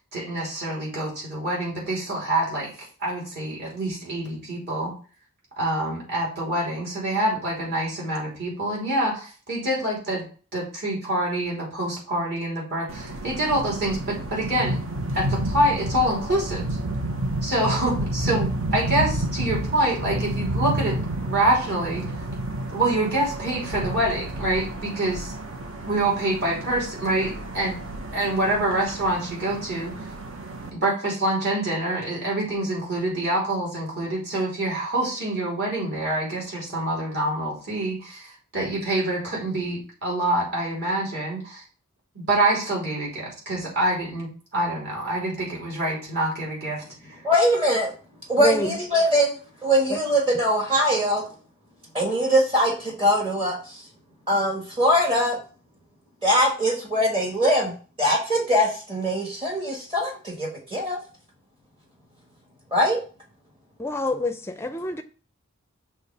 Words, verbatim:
didn't necessarily go to the wedding, but they still had like, I would say at least eighty people um, at the wedding. So they had like a nice amount of people. And yeah, they did like the, the pre-party and the post-party and the birth. They did all those things. But, but again, at the Playa, it's all inclusive. So, so I guess to your point, like if you look at it rationally, well, your guest paid for the wedding, right? Because we all paid by person, right? And and whatever restaurants you go to, breakfast, lunch, and dinner, everything's included. The alcohol's included. So if you're hosting your wedding there, I guess there's some other nominal fee that you pay, but it couldn't be a lot, I imagine. But I still gave a gift because I didn't. I don't know. I didn't think it was right to not give a gift. Wait a minute. When Wait. you live in when you live in Ohio and you decide to go to a um, Florida, that is where they live. That's a destination. You still have to give a gift, right? Well, listen, everyone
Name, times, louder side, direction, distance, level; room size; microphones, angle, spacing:
voice 1, 0.1-2.7 3.0-4.9 5.6-10.2 10.5-14.8 15.1-16.6 17.4-22.0 22.7-25.3 25.8-27.8 28.1-29.9 30.7-41.6 42.1-46.8, right 1 dB, 50° right, 3.2 m, -26 dB
sound 1, 12.9-30.7, right 1 dB, 65° right, 1.0 m, -30 dB
voice 2, 47.2-47.9 48.3-49.4 49.6-51.2 51.9-53.8 54.3-55.4 56.2-61.0 62.7-63.0, equal, 25° right, 1.3 m, -22 dB
voice 3, 48.4-48.7 49.9-50.0 63.8-65.0, left 1 dB, 10° left, 0.5 m, -26 dB
6.4 x 3.2 x 5.2 m
head